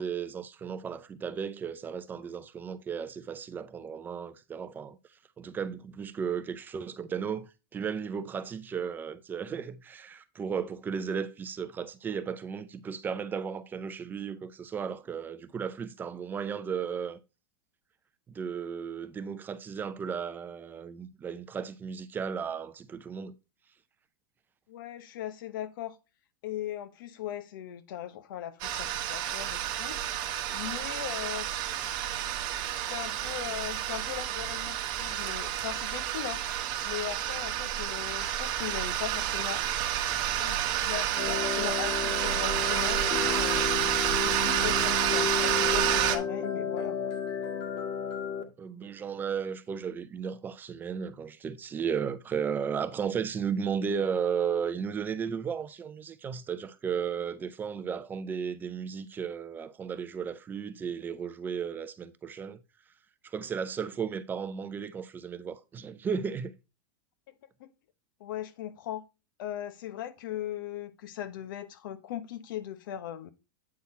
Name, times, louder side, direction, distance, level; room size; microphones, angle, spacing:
voice 1, 0.0-5.0 5.4-17.2 18.3-23.3 48.6-62.6 63.2-66.5, right 7 dB, 15° right, 0.5 m, -34 dB
voice 2, 24.7-26.0 26.4-30.0 30.5-31.7 32.9-36.4 36.8-39.6 40.4-43.7 44.2-47.1 67.3-67.4 67.6-67.7 68.2-69.0 69.4-73.3, left 11 dB, 70° left, 1.0 m, -39 dB
sound 1, 28.6-46.2, right 12 dB, 40° right, 1.0 m, -30 dB
sound 2, 41.2-48.4, left 7 dB, 45° left, 1.7 m, -32 dB
8.6 x 4.0 x 4.2 m
supercardioid pair, 150°, 12 cm